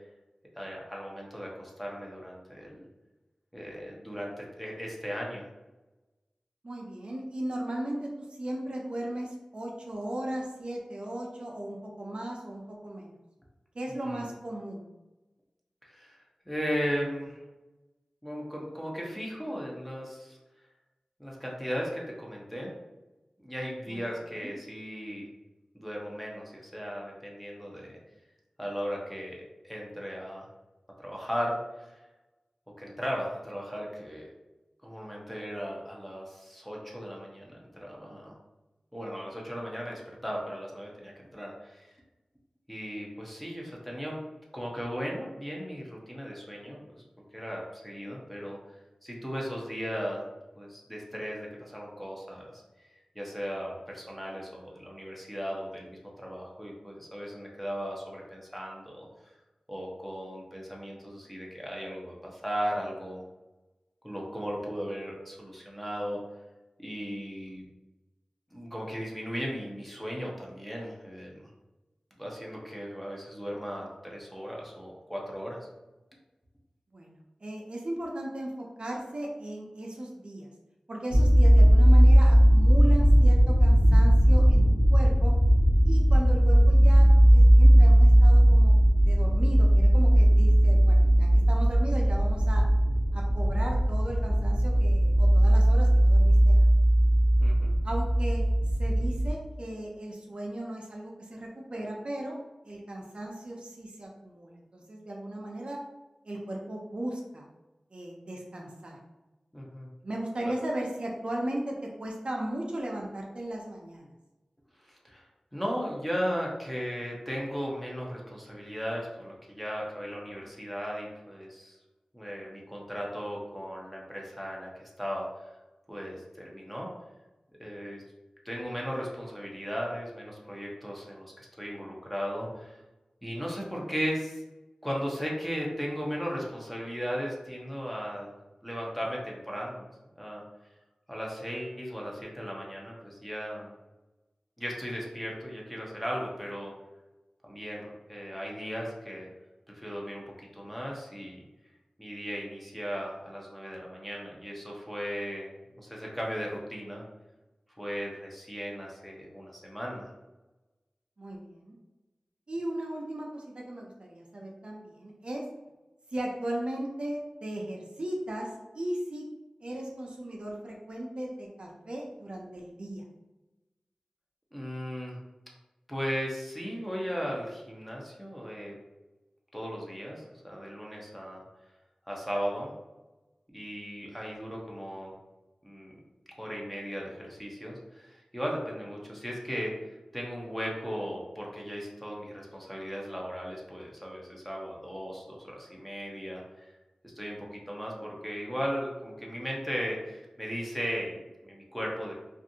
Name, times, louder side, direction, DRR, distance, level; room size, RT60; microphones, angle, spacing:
voice 1, 0.6-2.9 3.5-5.4 13.9-14.3 15.8-16.2 16.5-17.4 18.2-20.4 21.2-22.7 23.4-25.3 25.7-28.0 28.6-30.5 31.0-31.9 32.8-34.3 34.8-38.3 38.9-41.9 42.7-44.2 44.5-47.0 47.3-48.8 49.0-59.1 59.7-63.2 64.0-66.2 66.8-67.6 68.5-71.5 72.2-75.6 97.4-97.8 109.5-109.9 110.5-110.6 114.8-115.2 115.5-121.8 122.1-125.3 125.9-126.9 127.6-128.0 128.4-132.8 133.2-134.4 134.8-138.4 138.6-139.9 140.1-140.4 141.1-143.7 144.6-146.7 147.4-149.3 149.7-151.4 152.0-157.0 157.8-160.1 174.5-175.2 175.9-178.8 179.5-181.4 182.1-182.7 183.5-185.1 185.6-186.0 186.4-196.7 197.1-202.1, equal, 5° left, -2 dB, 0.7 m, -36 dB
voice 2, 6.6-13.1 13.7-14.9 23.9-24.0 24.4-24.5 76.9-80.5 80.9-84.6 84.9-85.3 85.8-88.7 89.0-92.6 93.1-96.7 97.8-98.5 98.8-102.4 102.6-105.8 106.2-107.4 107.9-109.0 110.0-114.1 161.2-161.8 162.5-165.4 166.1-168.5 168.7-169.2 169.6-173.0, right 1 dB, 55° right, -1 dB, 0.5 m, -36 dB
sound 1, 81.1-99.3, equal, 70° left, 0.6 m, -19 dB
2.5 x 2.4 x 2.7 m, 1.1 s
wide cardioid pair, 50°, 2 cm